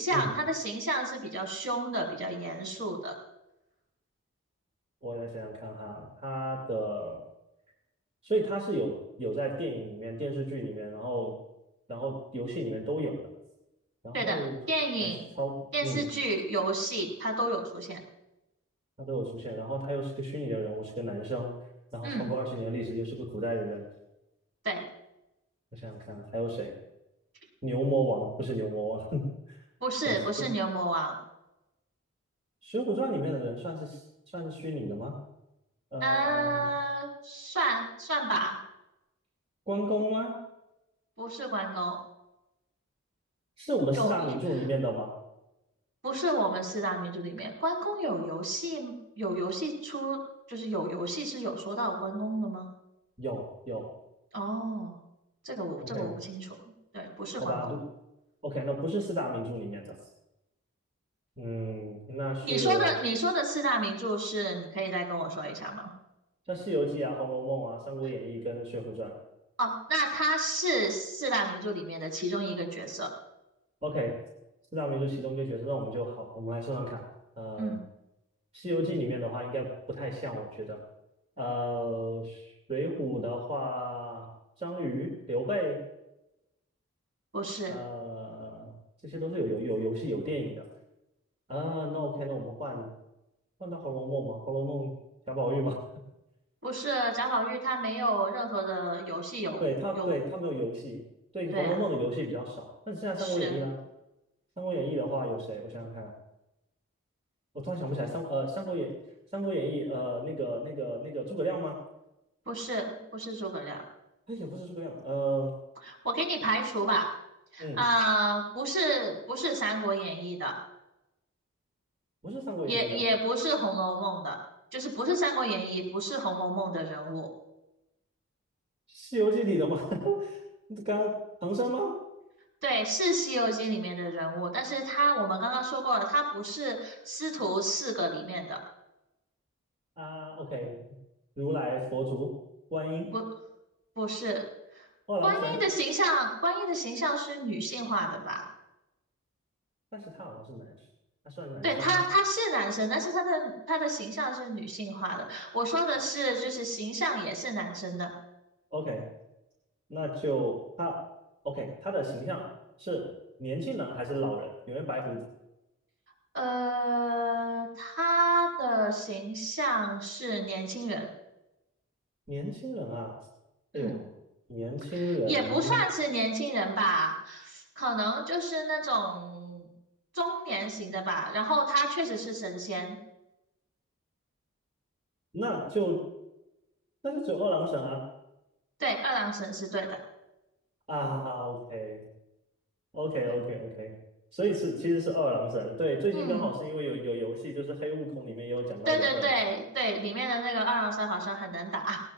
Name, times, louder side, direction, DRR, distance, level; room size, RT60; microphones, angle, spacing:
voice 1, 0.0-3.1 14.1-14.4 14.7-15.2 15.7-18.0 22.0-22.3 24.6-24.8 29.8-31.1 36.0-38.6 41.2-42.0 43.9-44.4 46.0-50.2 50.5-52.7 54.3-55.0 55.4-57.7 62.4-65.9 69.6-73.1 77.6-77.8 87.3-87.8 96.6-99.6 99.9-100.1 101.5-101.8 103.2-103.6 112.5-113.8 115.8-117.1 117.5-120.5 122.7-124.4 124.7-127.3 132.6-138.6 143.1-143.2 144.0-144.4 144.8-144.9 145.2-148.4 151.6-158.1 166.3-171.1 173.7-174.0 174.9-179.6 180.1-183.0 188.8-190.0 196.1-196.5 198.9-202.0, right 1 dB, 65° right, 1 dB, 5.3 m, -30 dB
voice 2, 5.0-7.2 8.2-11.4 11.9-13.3 14.0-14.6 15.0-15.1 15.4-16.1 19.0-21.5 21.9-23.9 25.7-26.7 27.6-29.6 30.1-30.5 32.6-34.0 34.3-35.2 35.9-36.7 39.7-40.4 43.6-45.1 53.2-53.9 55.8-56.2 57.4-57.9 58.4-59.9 61.4-62.9 66.5-69.2 73.8-74.2 74.7-77.1 77.4-77.8 78.5-80.8 81.4-84.3 84.6-85.8 87.7-88.7 89.0-90.7 91.5-92.9 93.6-94.9 95.3-95.9 99.6-101.0 101.3-103.8 104.6-106.1 107.5-109.0 109.3-111.8 114.3-115.5 117.6-117.8 122.2-123.1 128.9-130.4 130.7-132.0 140.0-140.8 141.4-142.4 142.7-143.1 145.1-145.6 149.9-150.8 151.2-152.0 158.7-159.0 159.9-161.0 161.4-162.5 162.8-163.1 163.4-165.2 172.3-173.2 173.7-174.0 174.5-175.7 185.3-186.0 187.0-188.1 190.9-192.1 192.9-193.9 194.3-199.3, right 1 dB, 30° right, -1 dB, 2.7 m, -32 dB
20.0 x 19.0 x 2.6 m, 0.89 s
head